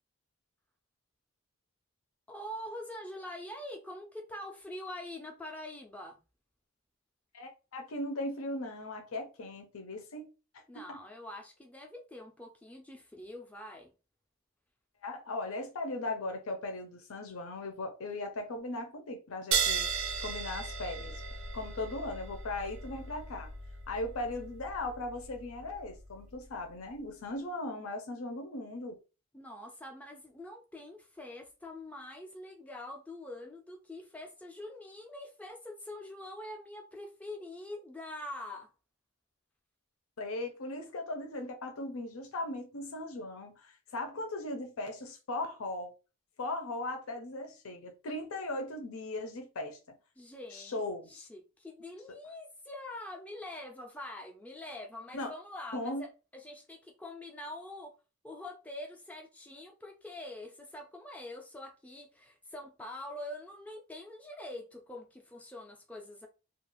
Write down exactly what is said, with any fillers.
Ô, Rosângela, e aí, como que tá o frio aí na Paraíba? Aqui não tem frio, não. Aqui é quente, vê se. Não, eu acho que deve ter um pouquinho de frio, vai. Olha, esse período agora, que é o período do São João, eu vou, eu ia até combinar contigo para a gente combinar as férias. Como todo ano, eu vou para aí, tu vem para cá. Aí o período ideal para você vir era esse, como tu sabe, né? O São João, o maior São João do mundo. Nossa, mas não tem festa mais legal do ano do que festa junina e festa de São João é a minha preferida. Sei, por isso que eu estou dizendo que é para tu vir justamente no São João. Sabe quantos dias de festas? Forró. Forró até dizer chega. Trinta e oito dias de festa. Show. Gente, que delícia! Me leva, vai, me leva, mas Não, vamos lá. Mas com a, a gente tem que combinar o, o roteiro certinho, porque você sabe como é. Eu sou aqui, São Paulo, eu não, não entendo direito como que funcionam as coisas.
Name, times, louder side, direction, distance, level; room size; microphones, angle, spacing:
voice 1, 2.3-6.2 10.7-13.9 29.3-38.7 50.2-57.9 58.2-66.3, left 1 dB, 5° left, 0.3 m, -45 dB
voice 2, 7.3-11.0 15.0-19.9 20.2-21.2 21.5-23.5 23.9-29.0 40.2-45.9 46.4-49.8 50.5-51.3 55.1-55.3 55.7-56.1, left 2 dB, 90° left, 0.5 m, -38 dB
sound 1, 19.5-26.5, right 6 dB, 80° right, 0.5 m, -36 dB
2.4 x 2.3 x 3.0 m
head